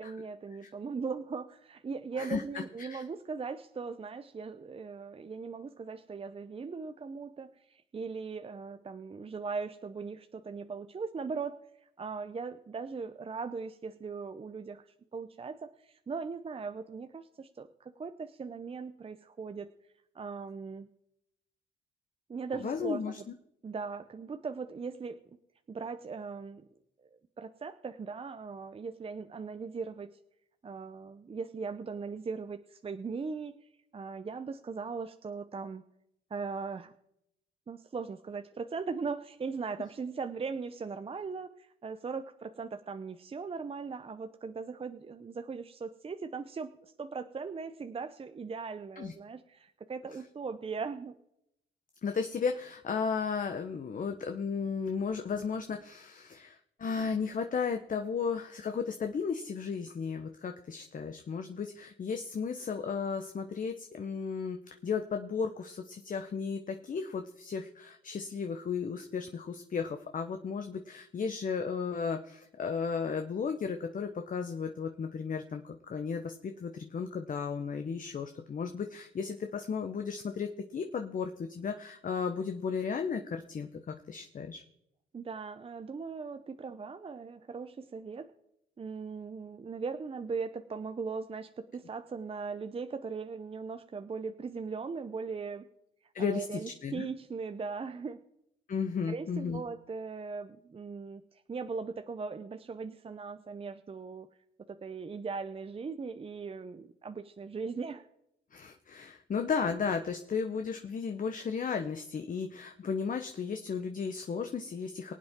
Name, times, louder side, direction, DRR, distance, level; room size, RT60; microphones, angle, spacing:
voice 1, 0.0-7.5 7.9-11.6 12.0-14.8 15.1-19.7 20.1-20.9 22.3-23.2 23.6-25.2 25.7-26.6 27.1-30.1 30.6-33.5 33.9-35.8 36.3-36.9 37.7-51.1 85.1-88.3 88.8-95.7 96.2-98.2 99.1-104.3 104.7-108.0, right 5 dB, 30° right, 8 dB, 0.7 m, -39 dB
voice 2, 2.1-3.0 22.6-23.3 49.0-49.1 52.0-84.6 96.1-97.1 98.7-99.6 108.5-115.1, left 5 dB, 40° left, 6 dB, 1.0 m, -34 dB
23.5 x 8.0 x 3.7 m, 0.79 s
cardioid pair, 90°, 20 cm